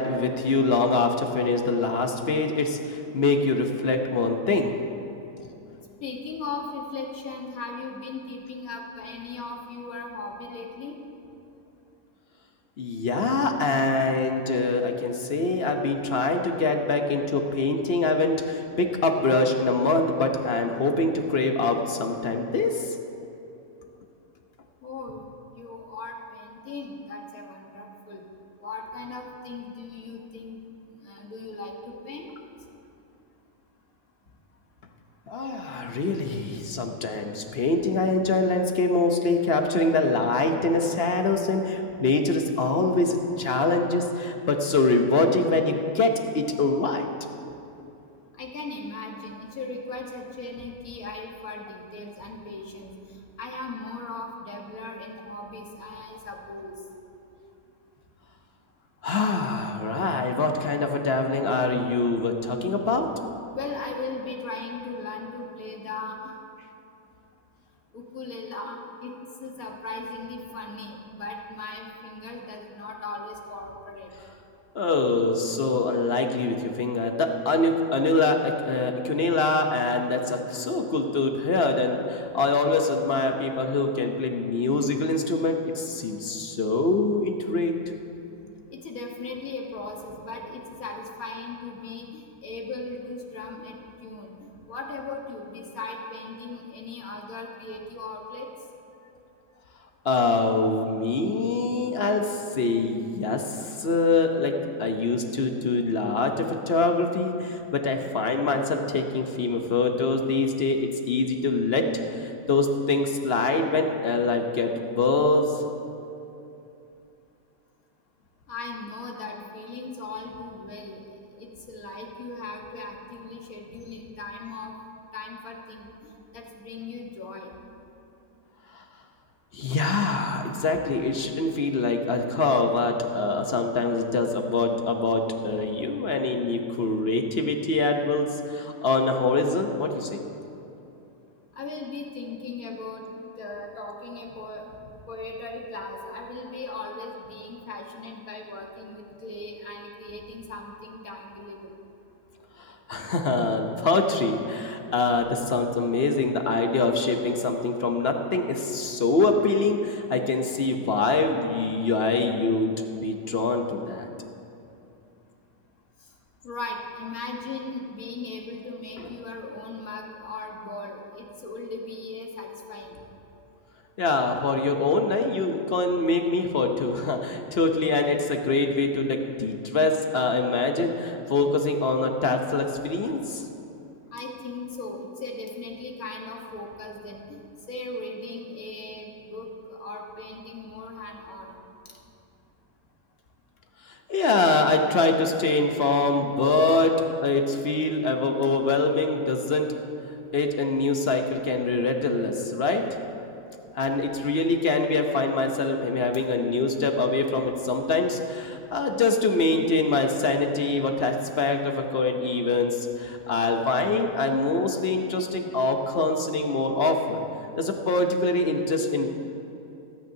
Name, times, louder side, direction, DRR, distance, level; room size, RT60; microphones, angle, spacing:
voice 1, 0.0-4.8 12.8-23.0 35.3-47.1 59.0-63.1 74.7-87.7 100.0-104.5 104.8-111.8 112.1-115.6 129.5-140.2 152.6-164.1 174.0-183.5 193.9-196.9 197.2-199.7 200.3-202.8 203.7-217.2 217.6-219.1, left 3 dB, 50° left, 5 dB, 0.9 m, -24 dB
voice 2, 6.0-11.0 24.8-25.3 25.5-28.2 28.6-30.6 31.0-32.3 48.4-52.9 53.4-56.7 63.5-66.4 67.9-69.2 69.4-74.1 78.9-79.2 88.7-93.8 94.0-94.3 94.7-98.5 118.5-121.0 121.4-124.7 125.1-125.9 126.3-127.5 141.5-143.1 143.4-144.6 145.1-151.7 166.4-172.9 184.1-187.4 187.7-191.6, left 3 dB, 75° left, 1 dB, 1.8 m, -37 dB
20.5 x 9.1 x 2.7 m, 2.8 s
omnidirectional pair, 1.5 m